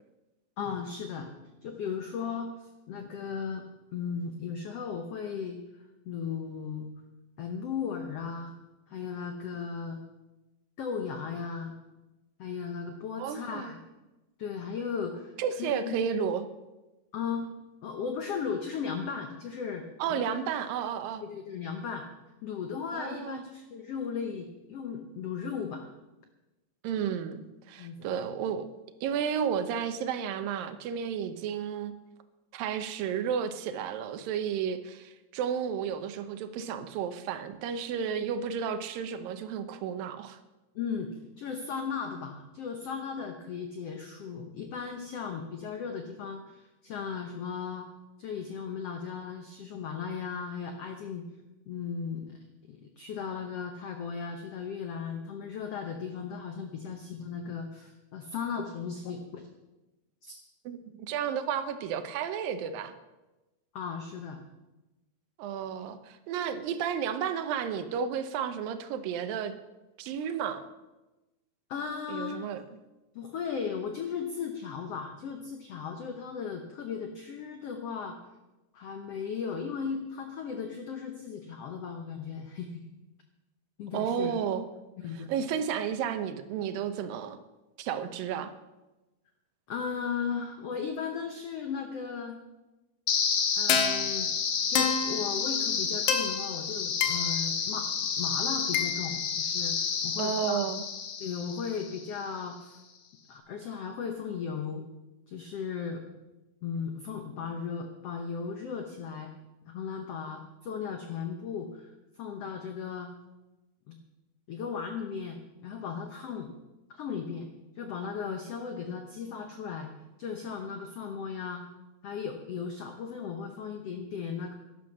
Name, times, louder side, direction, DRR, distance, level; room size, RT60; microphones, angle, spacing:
voice 1, 0.6-1.3 1.6-3.6 3.9-5.6 6.1-6.9 7.4-8.5 8.9-10.0 10.8-11.8 12.4-13.8 14.4-15.3 15.6-16.0 17.1-17.5 17.8-20.4 21.2-22.1 22.4-25.9 27.8-28.0 40.7-47.9 48.2-51.3 51.7-52.4 52.7-59.5 60.2-60.4 63.7-64.4 71.7-72.5 73.1-78.2 78.7-82.8 83.8-84.4 85.0-85.3 89.7-92.4 93.6-94.3 94.7-99.8 100.0-100.7 101.2-102.8 103.3-104.8 105.3-106.0 106.6-109.3 109.7-111.9 112.2-113.1 113.9-114.0 114.5-116.5 116.9-117.5 117.8-119.9 120.2-121.6 122.0-124.5, left 6 dB, 85° left, 5 dB, 1.3 m, -36 dB
voice 2, 13.2-13.7 15.4-16.5 20.0-21.2 22.9-23.4 26.8-28.7 29.0-32.0 32.5-40.4 60.7-62.9 65.4-69.5 70.0-70.6 72.1-72.6 83.9-84.7 85.1-87.4 87.8-88.5 100.2-100.8, right 7 dB, 75° right, 10 dB, 2.5 m, -32 dB
sound 1, 93.1-102.1, left 6 dB, 65° left, 2.3 m, -29 dB
12.0 x 11.5 x 6.3 m, 1.1 s
omnidirectional pair, 4.2 m